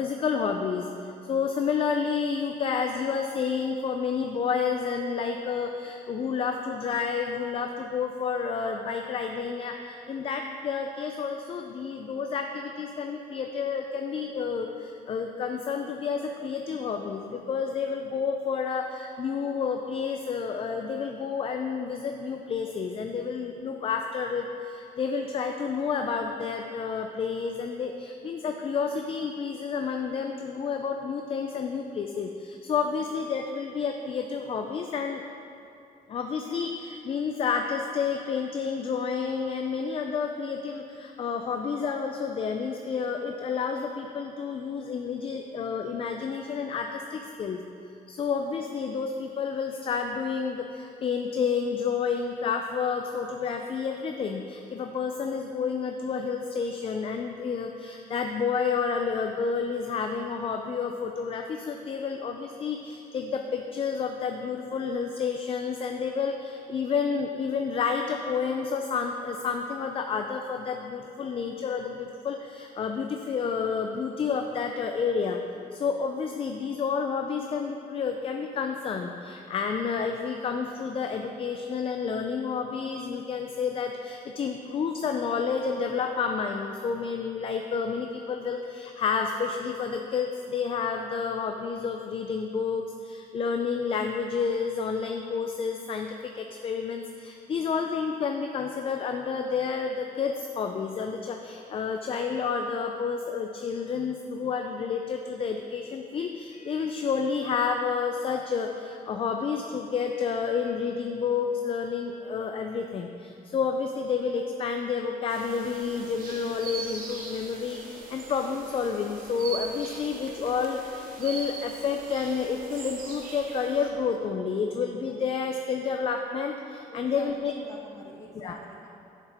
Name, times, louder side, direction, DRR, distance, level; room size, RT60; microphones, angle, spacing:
voice 1, 0.0-35.2 36.1-47.6 48.1-75.4 75.7-127.5 128.4-128.6, left 6 dB, 40° left, 4 dB, 0.4 m, -30 dB
sound 1, 115.3-123.9, right 4 dB, 75° right, 1.1 m, -41 dB
voice 2, 126.9-128.9, left 1 dB, 20° left, -3 dB, 1.4 m, -45 dB
9.0 x 7.3 x 3.5 m, 2.7 s
cardioid pair, 130°, 15 cm